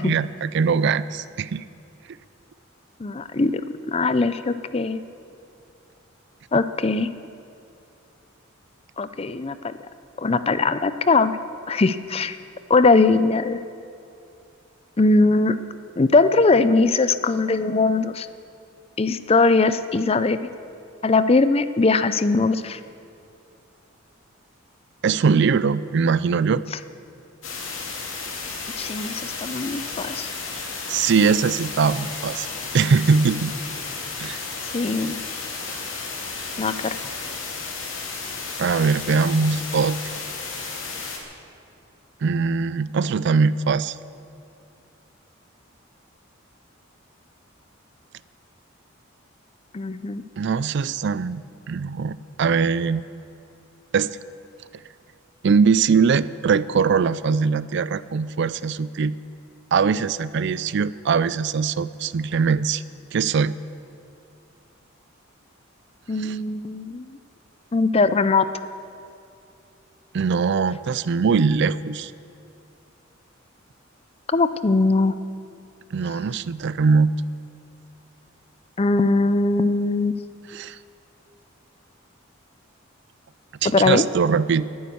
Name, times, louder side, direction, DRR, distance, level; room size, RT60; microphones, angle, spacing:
voice 1, 0.0-1.7 25.0-26.6 30.5-32.5 32.7-33.5 34.2-34.4 35.7-35.8 38.6-40.0 42.2-44.0 50.4-53.0 53.9-54.2 55.4-59.2 59.7-62.8 63.1-63.6 66.2-66.4 70.1-72.1 75.9-77.2 80.5-80.8 83.6-84.7, right 5 dB, 60° right, 17 dB, 0.4 m, -21 dB
voice 2, 3.0-3.6 3.9-5.0 6.5-7.1 9.0-9.7 10.2-11.4 11.7-12.4 12.7-13.6 15.0-15.6 16.0-18.3 19.0-20.4 21.0-22.8 28.8-30.3 34.7-35.2 36.6-36.9 49.7-50.2 66.1-67.2 67.7-68.4 74.3-75.2 78.8-80.1 83.7-84.0, left 3 dB, 30° left, 13 dB, 0.5 m, -20 dB
sound 1, 27.4-41.2, left 4 dB, 70° left, 2.6 m, -33 dB
19.5 x 9.5 x 7.0 m, 2.6 s
head